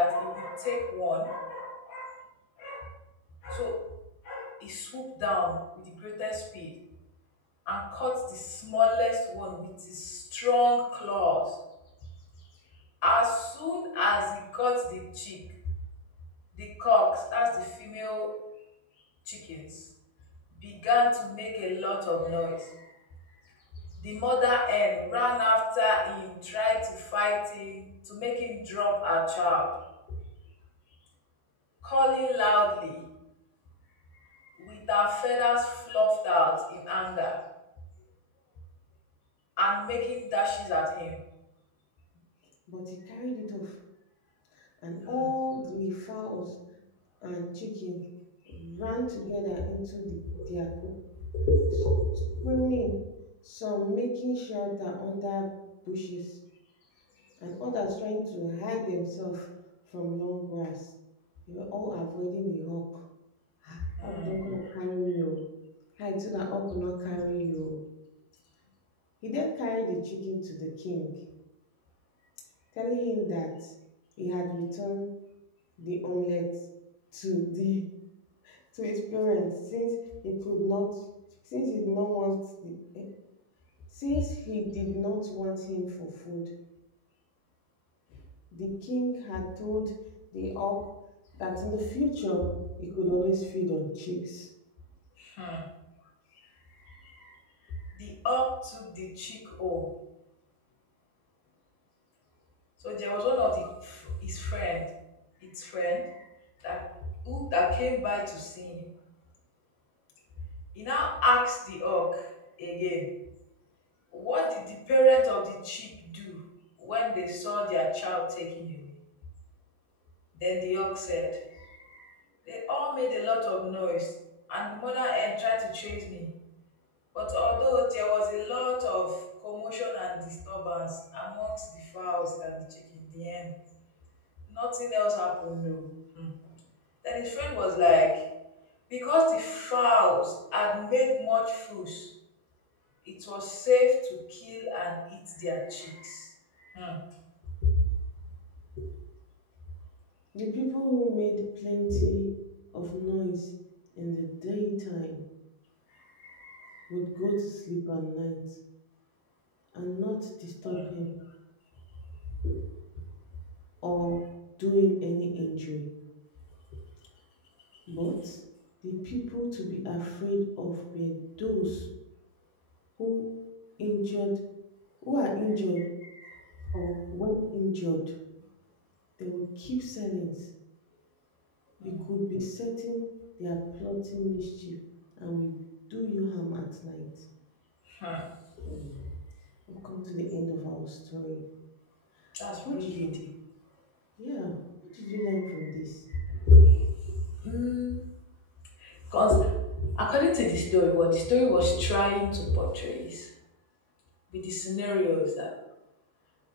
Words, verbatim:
If you take one, so he swooped down with the greatest speed and caught the smallest one with his strong claws. As soon as he caught the chick, the cocks, that's the female chickens, began to make a lot of noise. The mother hen ran after him, tried to fight him, to make him drop her child, calling loudly, with her feathers fluffed out in anger, and making dashes at him. But he carried it off, and all the fowls and chickens ran together into the, their coop, screaming, some making shelter under bushes, and others trying to hide themselves from long grass. They were all avoiding the hawk. Hawk don't come carry you. Hide so that hawk will not carry you. He then carried the chicken to the king, telling him that he had returned the omelette to the to his parents since he could not since he did not want the, eh, since he did not want him for food. The king had told the hawk that in the future he could always feed on chicks. Hmm. The hawk took the chick home. So there was one of the, his friend, his friend that who that came by to see him. He now asked the hawk again, what did the parent of the chick do when they saw their child taken away? Then the hawk said, they all made a lot of noise, and the mother hen tried to chase me. But although there was a lot of commotion and disturbance amongst the fowls and the chicken, the hen, nothing else happened. No. Hmm. Then his friend was like, because the fowls had made much fuss, it was safe to kill and eat their chicks. Hmm. The people who made plenty of noise in the daytime would go to sleep at night and not disturb him or do him any injury. But the people to be afraid of were those who injured, who are injured or when injured, they would keep silence. You could be certain they are plotting mischief and will do you harm at night. Huh. We've come to the end of our story. That's what did you do? Yeah, what did you learn from this? Because mm, according to the story, what the story was trying to portray is with the scenarios that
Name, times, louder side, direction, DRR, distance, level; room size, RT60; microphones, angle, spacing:
voice 1, 0.0-2.2 2.6-2.9 3.4-3.8 4.2-6.7 7.7-11.6 13.0-15.4 16.5-18.3 19.3-19.8 20.6-22.8 24.0-29.7 31.8-33.0 34.6-37.4 39.6-41.2 45.0-45.3 50.3-50.4 51.5-52.4 64.0-64.4 95.2-95.7 96.9-97.3 97.9-99.9 102.8-104.8 105.6-106.3 106.6-106.8 107.3-108.9 110.8-112.3 112.6-113.1 114.1-116.4 116.8-118.9 120.3-122.1 122.5-124.1 124.5-126.3 127.1-132.6 132.9-133.5 134.5-135.9 136.2-136.3 137.0-138.2 138.9-142.1 143.1-146.3 146.6-147.0 156.2-156.9 160.6-160.9 162.4-162.6 176.2-176.4 181.8-182.1 187.9-188.2 192.3-193.1 196.4-197.1 197.4-198.0 198.8-199.5 200.0-203.3 204.3-205.5, left 2 dB, 60° left, -2 dB, 3.3 m, -28 dB
voice 2, 42.7-43.7 44.8-46.5 47.2-48.0 48.6-50.2 50.5-50.7 52.4-52.9 53.4-55.5 55.8-56.4 57.4-59.5 59.9-60.9 61.5-63.0 63.6-65.4 66.0-67.8 69.2-71.1 72.7-73.7 74.2-75.1 75.8-76.5 77.1-77.8 78.4-80.0 80.2-81.0 81.5-83.0 83.9-86.4 88.5-89.9 90.3-90.8 91.4-92.5 92.8-94.5 150.3-152.3 152.7-153.5 154.0-155.2 156.9-158.4 159.7-161.1 163.8-164.2 164.6-165.9 167.9-168.4 168.8-171.9 173.0-173.3 173.8-174.3 175.1-175.9 176.7-178.1 179.2-180.5 181.8-183.0 183.4-184.7 185.2-185.6 185.9-187.1 188.6-189.0 189.8-191.4 192.6-193.2 194.2-194.6 194.9-196.0, left 1 dB, 85° left, -2 dB, 1.4 m, -32 dB
10.0 x 4.7 x 2.8 m, 0.91 s
omnidirectional pair, 5.3 m